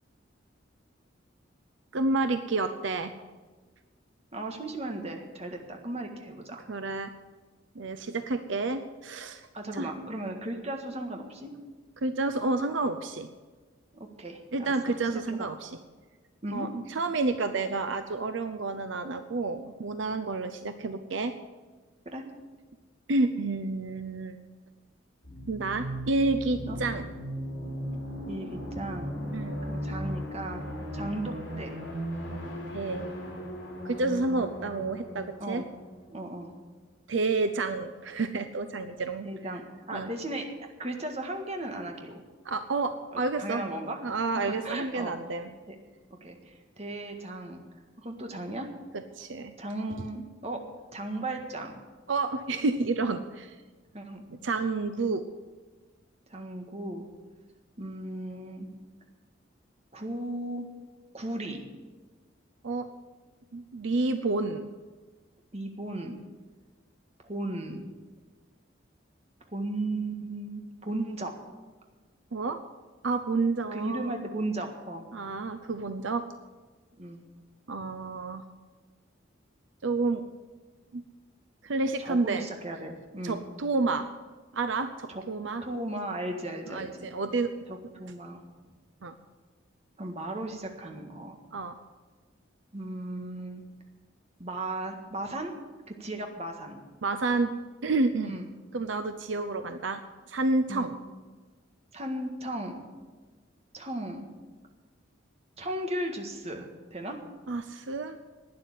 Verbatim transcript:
끝말잇기 어때? 아, 심심한데. 잘 됐다. 끝말잇기 해보자. 그래. 네, 시작할게. 아, 자, 잠깐만. 그러면 글자 수 상관없이? 글자 수, 어, 상관없이. 오케이. 일단 알았어. 글자 수 시작해봐. 상관없이. 어, 음. 처음이니까 내가 아주 어려운 거는 안 하고, 무난한 걸로 시작해볼게. 그래. 음, 나, 일기장. 일기장. 그 장이니까 장독대. 대. 글자 수 상관없다고 했다, 그치? 어, 어. 어. 대장. 또 장이지롱. 대장. 아, 어. 대신에 글자 수 한 개는 안 하기로. 아, 어, 알겠어. 당연한 건가? 아, 알겠어. 한 개는 어. 안 돼. 네, 오케이. 대장. 그럼 또 장이야? 그치. 장, 어, 장발장. 어, 이런. 음. 장구. 장구. 음, 구, 구리. 어, 리본. 리본. 본. 본, 본적. 어? 아, 본적. 그 이름 할 때 본적. 어. 아, 그 본적? 음. 어, 조금 클래식한데. 시작해야 돼. 음. 적토마. 알아? 적토마? 적토마 알지, 알지. 알지. 알지. 어디? 적토마. 어. 그럼 마로 시작하는 거. 어. 음, 마, 마산? 그 지역 마산. 마산. 음. 그럼 나도 지역으로 간다. 산청. 음. 산청, 청, 청귤 주스 되나? 아, 스?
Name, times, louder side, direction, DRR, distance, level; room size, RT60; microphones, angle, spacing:
voice 1, 1.9-3.1 6.7-7.1 7.8-9.5 9.7-10.1 12.0-13.3 14.5-15.8 16.5-21.4 23.1-24.4 25.5-27.0 29.3-29.6 32.7-33.1 33.8-35.6 37.1-39.3 39.9-40.1 42.4-43.6 44.0-45.5 48.9-49.5 50.0-50.1 52.1-53.6 54.4-55.2 62.6-62.9 63.5-64.7 72.3-72.6 73.0-74.2 75.1-76.3 77.7-78.4 79.8-80.2 80.9-81.0 81.6-82.5 83.2-84.1 84.5-85.6 86.7-87.5 89.0-89.2 91.5-91.8 97.0-97.5 97.8-98.4 98.7-100.0 100.3-101.0 107.5-108.2, right 3 dB, 75° right, 9 dB, 0.6 m, -29 dB
voice 2, 4.3-6.6 9.5-11.5 13.9-15.5 16.4-16.7 22.1-22.2 26.7-26.8 28.3-29.1 29.7-30.7 30.9-31.8 35.4-35.6 36.1-36.5 39.2-39.6 39.9-40.5 40.8-42.2 43.1-45.1 45.7-45.8 46.2-47.6 48.0-48.7 49.6-50.6 50.9-51.8 53.9-54.2 56.3-57.1 57.8-58.7 59.9-60.7 61.1-61.6 65.5-66.2 67.2-67.9 69.5-71.3 73.7-75.1 77.0-77.2 82.0-83.4 85.1-85.2 85.6-87.1 87.7-88.4 90.0-91.4 92.7-93.6 94.4-95.5 95.9-96.8 98.2-98.5 100.7-100.9 101.9-102.8 103.7-104.3 105.6-107.2, right 1 dB, 35° right, 3 dB, 1.7 m, -36 dB
sound 1, 25.2-36.8, equal, 70° left, 5.0 m, -37 dB
12.0 x 9.7 x 8.3 m, 1.4 s
head